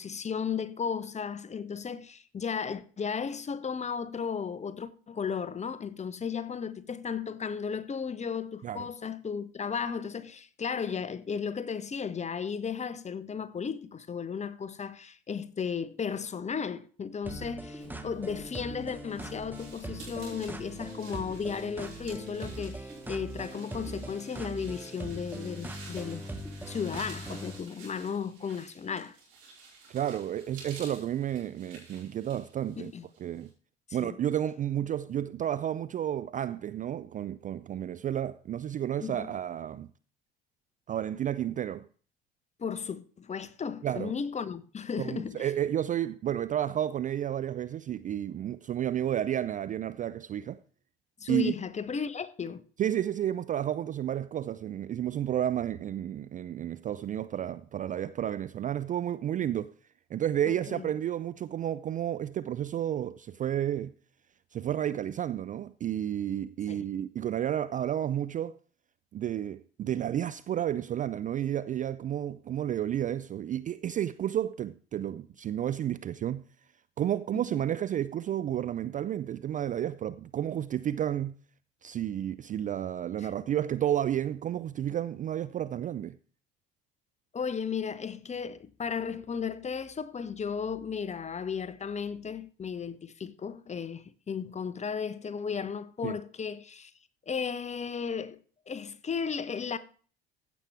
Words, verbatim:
posición de cosas, entonces ya, ya eso toma otro, otro color, ¿no? Entonces ya cuando a ti te están tocando lo tuyo, tus Claro. cosas, tu trabajo, entonces, claro, ya es lo que te decía, ya ahí deja de ser un tema político, se vuelve una cosa este, personal. Entonces, o- defiendes demasiado tu posición, empiezas como a odiar el otro y eso es lo que eh, trae como consecuencia es la división de, de- de los ciudadanos, pues, de tus hermanos connacionales. Claro, e- es- eso es lo que a mí me, me- me inquieta bastante, porque, bueno, Sí. yo tengo muchos, yo he trabajado mucho antes, ¿no? Con, con- con Venezuela. No sé si conoces Ujú. a, a- a Valentina Quintero. Por supuesto, es un Claro, ícono. con- eh, eh, yo soy, bueno, he trabajado con ella varias veces y, y mu- soy muy amigo de Ariana, Ariana Arteaga, que es su hija. Su Y hija, qué privilegio. sí, sí, sí, sí, hemos trabajado juntos en varias cosas. En- hicimos un programa en, en- en- en Estados Unidos para, para la diáspora venezolana, estuvo muy, muy lindo. Entonces de ella Ok. se ha aprendido mucho cómo, cómo este proceso se fue, se fue radicalizando, ¿no? Y, Sí. y, y con Ariana hablábamos mucho de, de la diáspora venezolana, ¿no? Y ella, ella cómo, cómo le dolía eso. Y, y ese discurso, te, te lo, si no es indiscreción, ¿cómo, cómo se Ujú. maneja ese discurso gubernamentalmente, el tema de la diáspora? ¿Cómo justifican? Si, si la, la narrativa es que todo va bien, ¿cómo justifican una diáspora tan grande? Oye, mira, es que para responderte eso, pues yo, mira, abiertamente me identifico eh, en contra de este gobierno Sí, porque eh, es que el- la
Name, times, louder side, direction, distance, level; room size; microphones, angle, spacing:
voice 1, 0.0-26.3 26.7-29.2 32.8-33.0 34.0-34.1 39.0-39.3 42.6-45.5 51.2-52.6 60.5-60.8 66.7-66.8 77.3-77.6 87.3-96.9 97.3-98.4 98.7-99.8, left 6 dB, 25° left, 0.8 m, -35 dB
Run, 17.2-23.4, equal, 90° right, 4.1 m, -56 dB
sound 1, 17.3-27.6, right 1 dB, 5° right, 1.3 m, -41 dB
sound 2, 18.5-33.5, right 4 dB, 65° right, 5.6 m, -51 dB
voice 2, 29.9-32.9 33.2-33.5 33.9-39.9 40.9-41.9 43.8-44.1 45.0-50.6 51.3-51.5 52.8-59.7 60.1-63.9 64.5-68.6 69.1-76.5 77.0-81.3 81.8-86.2 96.0-96.2, right 10 dB, 25° right, 0.4 m, -31 dB
15.5 x 7.5 x 3.4 m
figure-of-eight pair, 60°, 30 cm